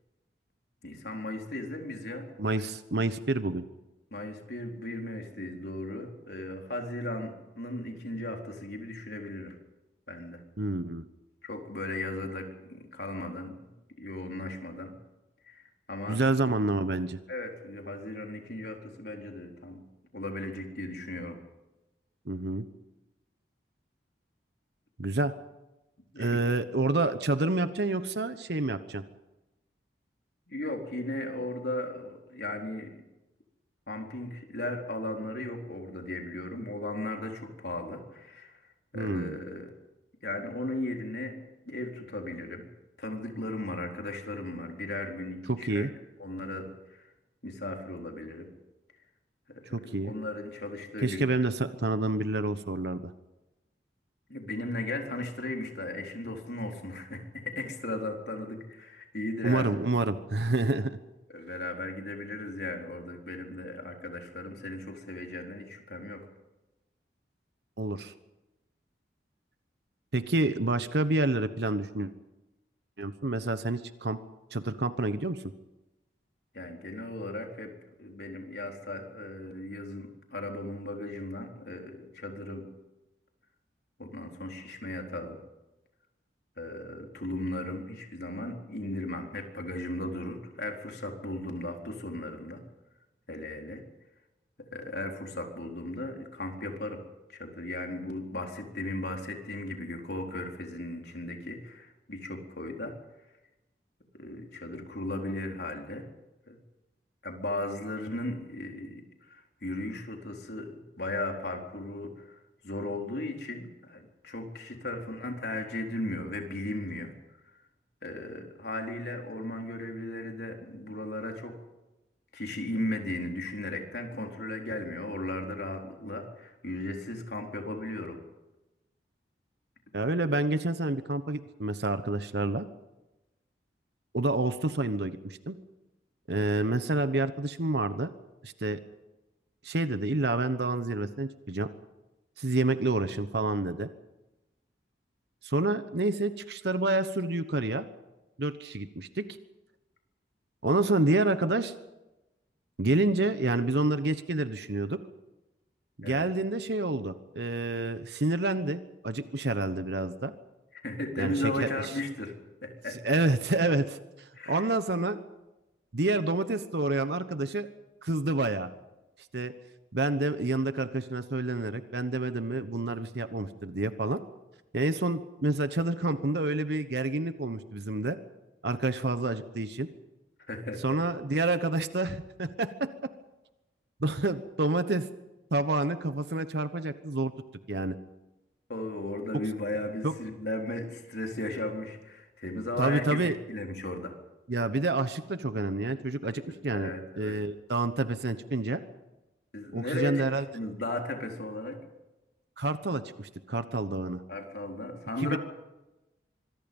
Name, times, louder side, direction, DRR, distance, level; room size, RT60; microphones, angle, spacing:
voice 1, 0.8-2.3 4.1-9.6 10.1-10.4 11.4-13.7 14.0-14.9 15.5-15.6 15.9-16.2 17.3-19.8 20.1-21.4 26.1-26.4 30.5-33.0 33.9-38.6 38.9-39.7 40.2-41.4 41.7-42.7 43.0-45.9 46.2-47.0 47.4-48.5 49.5-51.4 54.3-59.7 61.3-66.3 76.5-77.7 78.0-82.7 84.0-85.4 86.6-92.6 93.3-93.8 94.7-97.0 97.3-102.9 104.1-106.1 106.5-106.6 107.2-112.3 112.6-117.1 118.0-121.6 122.3-128.2 156.0-156.2 160.8-162.3 162.6-163.0 164.3-164.7 180.5-180.8 188.7-194.1 196.2-196.3 196.7-197.4 199.5-201.8 204.3-205.4, left 1 dB, 70° left, 2 dB, 4.1 m, -36 dB
voice 2, 2.4-3.6 10.6-11.0 16.1-17.2 22.3-22.7 25.0-25.3 26.2-29.0 38.9-39.4 45.5-45.9 49.7-50.1 51.0-53.1 59.4-61.0 67.8-68.1 70.1-72.1 73.0-74.2 74.5-75.5 129.9-132.7 134.1-135.6 136.3-138.1 138.4-138.8 139.6-141.7 142.4-143.9 145.4-147.9 148.4-149.3 150.6-151.7 152.8-155.0 156.0-160.3 161.2-161.7 163.0-165.2 165.9-167.7 168.0-168.7 169.3-169.5 169.9-174.2 174.7-178.2 178.6-179.9 180.8-182.9 184.0-185.1 185.5-187.3 187.7-188.0 190.0-190.1 192.8-193.4 194.5-198.8 199.7-200.4 202.6-204.2 205.2-205.4, right 2 dB, 75° right, 11 dB, 1.1 m, -28 dB
25.5 x 23.0 x 5.5 m, 0.98 s
head